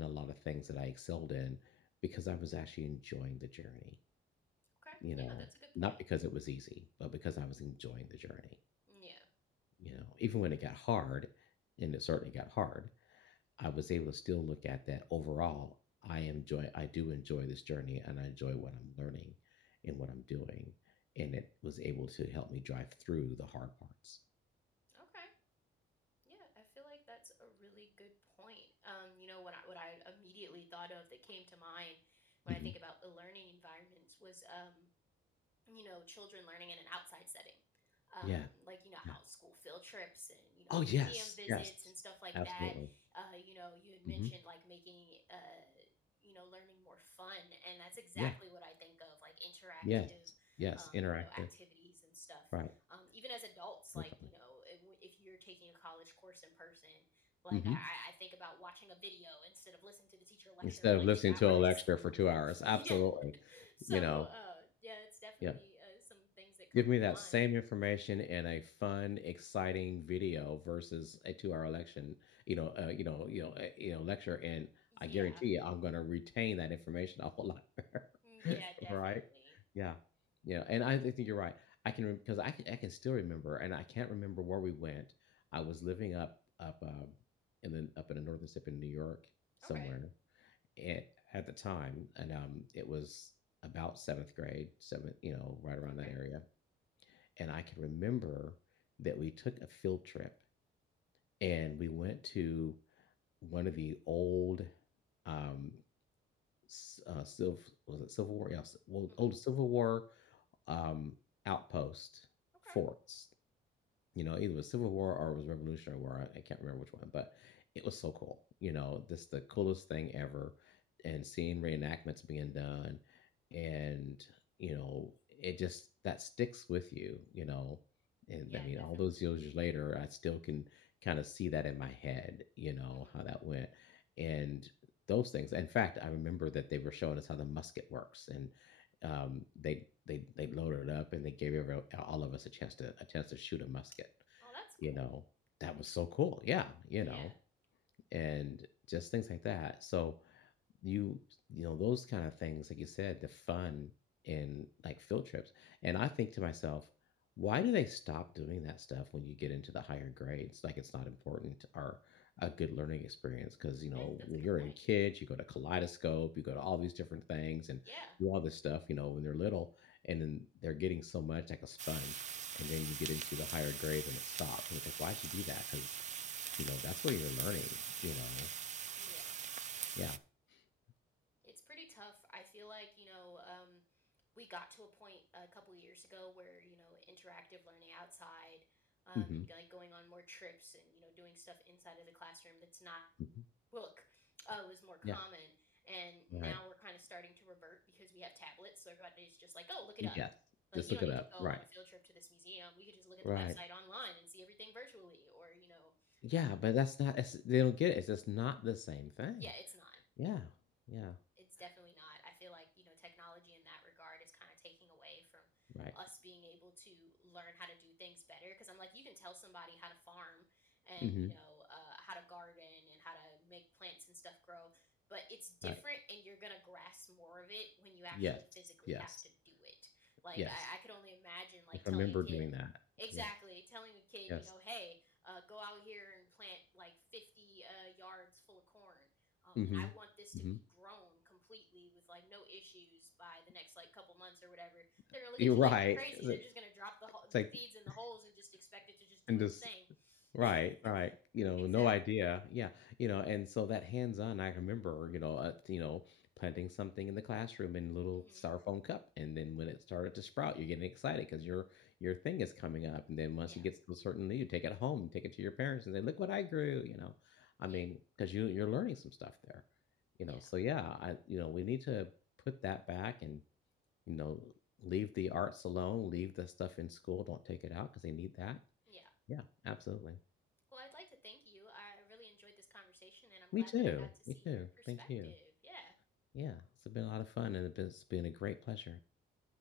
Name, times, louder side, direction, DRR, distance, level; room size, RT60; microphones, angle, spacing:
voice 1, 0.0-1.6 2.0-3.9 5.0-5.4 5.8-8.4 9.8-11.3 11.8-12.8 13.1-15.7 16.0-19.3 19.8-20.7 21.2-23.7 24.0-24.2 32.5-32.7 38.2-38.5 39.0-39.2 40.7-41.6 42.3-42.9 44.1-44.3 48.2-48.3 49.8-50.1 50.6-51.5 52.5-52.7 57.5-57.8 60.6-63.5 63.9-64.2 65.4-65.5 66.7-74.7 75.0-77.5 78.4-78.6 78.9-79.2 79.5-80.0 80.4-85.0 85.5-86.3 86.6-87.1 87.6-89.2 89.6-90.1 90.4-93.3 93.6-96.4 97.1-98.5 99.0-100.3 101.4-102.7 103.4-104.7 105.2-105.8 106.7-111.1 111.4-112.3 112.8-113.3 114.2-118.4 118.6-120.8 121.0-124.3 124.6-127.8 128.3-134.7 135.1-139.8 140.1-143.9 144.4-144.5 144.8-145.2 145.6-147.3 148.1-150.5 150.8-151.2 151.5-153.9 154.2-156.8 157.4-167.8 168.2-172.2 172.6-176.0 176.6-177.7 178.0-178.5 180.0-180.2 180.5-180.6 189.1-189.5 195.0-195.2 196.3-196.5 200.1-200.3 200.7-201.6 203.2-203.5 206.2-209.4 210.2-210.5 210.9-211.1 215.7-215.9 221.0-221.3 225.6-225.7 228.2-228.4 228.9-229.2 230.4-230.5 231.9-232.7 233.1-233.2 234.3-234.4 239.6-239.9 240.3-240.6 245.4-246.4 247.3-247.5 249.3-249.6 250.3-269.6 270.2-272.1 272.6-273.4 274.1-274.5 274.8-278.6 279.3-280.2 283.5-284.1 284.5-285.3 286.3-289.0, left 10 dB, 65° left, 11 dB, 0.6 m, -39 dB
voice 2, 4.8-5.9 8.9-9.3 24.9-25.3 26.3-34.9 35.7-37.6 38.1-45.9 46.2-50.2 50.5-52.5 52.9-61.6 62.5-63.0 63.5-66.8 67.1-67.4 74.9-75.4 78.2-79.5 89.6-89.9 96.0-96.2 109.1-109.3 112.6-112.8 128.5-129.1 132.9-133.2 144.4-144.7 144.9-145.2 147.0-147.4 163.9-164.1 164.6-164.7 167.8-168.2 179.0-179.4 181.4-183.8 184.4-188.8 189.1-193.1 193.7-200.2 200.7-206.7 209.4-210.0 211.4-228.4 228.8-229.1 229.4-232.4 233.0-239.1 239.4-250.7 251.6-251.9 258.1-258.5 263.4-263.7 267.6-267.8 270.2-270.5 278.9-279.1 280.7-284.1 284.3-285.9, left 1 dB, 10° left, 4 dB, 2.4 m, -53 dB
sound 1, 171.8-180.2, right 8 dB, 35° right, 0.4 m, -43 dB
9.1 x 5.4 x 5.7 m, 0.38 s
cardioid pair, 90°, 20 cm